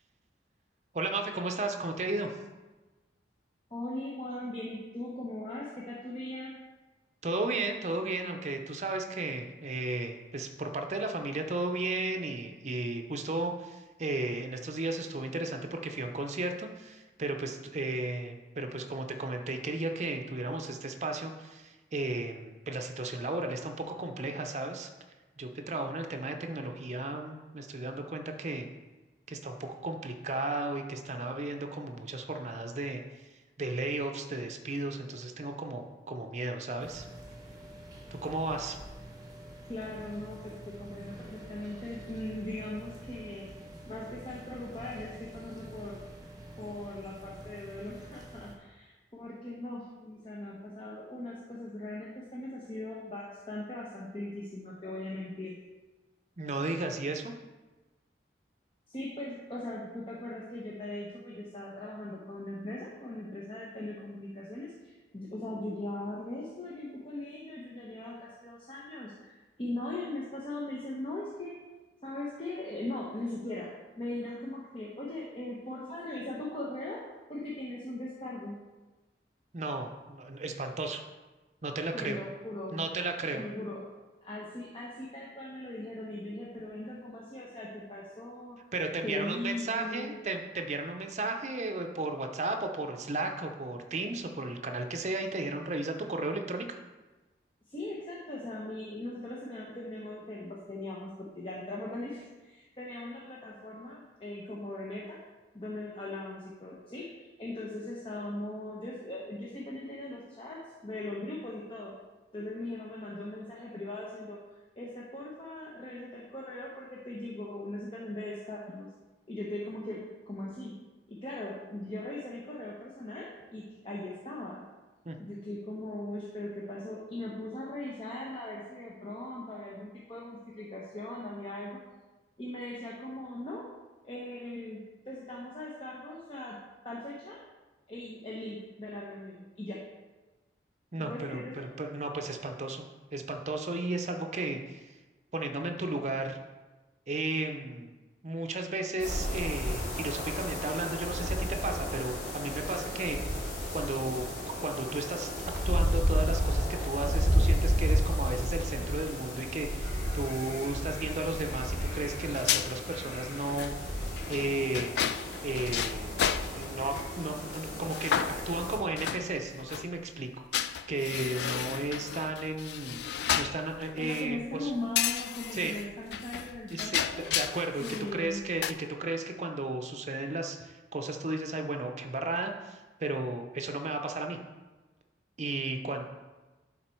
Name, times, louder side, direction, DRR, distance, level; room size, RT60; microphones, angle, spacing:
voice 1, 0.9-2.4 7.2-24.9 25.4-28.7 29.3-33.0 33.6-37.1 38.1-38.8 56.4-57.3 79.5-81.0 81.6-82.2 82.7-83.4 88.7-96.8 125.0-125.2 140.9-142.8 143.1-144.9 145.3-146.4 147.1-147.9 148.2-154.3 154.6-164.9 165.4-166.2 166.5-174.7 175.5-175.8 176.7-184.4 185.4-186.0, right 2 dB, 40° right, 5 dB, 0.7 m, -34 dB
voice 2, 3.7-6.5 39.7-43.5 43.8-46.0 46.6-55.6 58.9-69.3 69.6-71.6 72.0-73.7 74.0-77.0 77.3-78.6 81.9-82.8 83.3-83.8 84.2-88.6 89.0-90.2 97.7-105.2 105.5-111.9 112.3-114.4 114.8-118.9 119.3-120.0 120.3-120.7 121.1-124.6 125.2-131.8 132.4-133.6 134.0-136.6 136.8-137.4 137.9-139.8 141.0-141.7 174.0-177.3 177.8-178.4, left 1 dB, 30° left, -4 dB, 1.0 m, -39 dB
sound 1, 36.8-48.6, right 1 dB, 20° right, 1.0 m, -47 dB
sound 2, 149.0-168.8, equal, 50° left, 2.5 m, -32 dB
sound 3, 162.2-167.1 167.5-167.6 167.9-169.9 170.5-174.3 174.9-178.1 178.4-178.7, left 9 dB, 70° left, 0.3 m, -32 dB
11.0 x 4.1 x 4.5 m, 1.2 s
head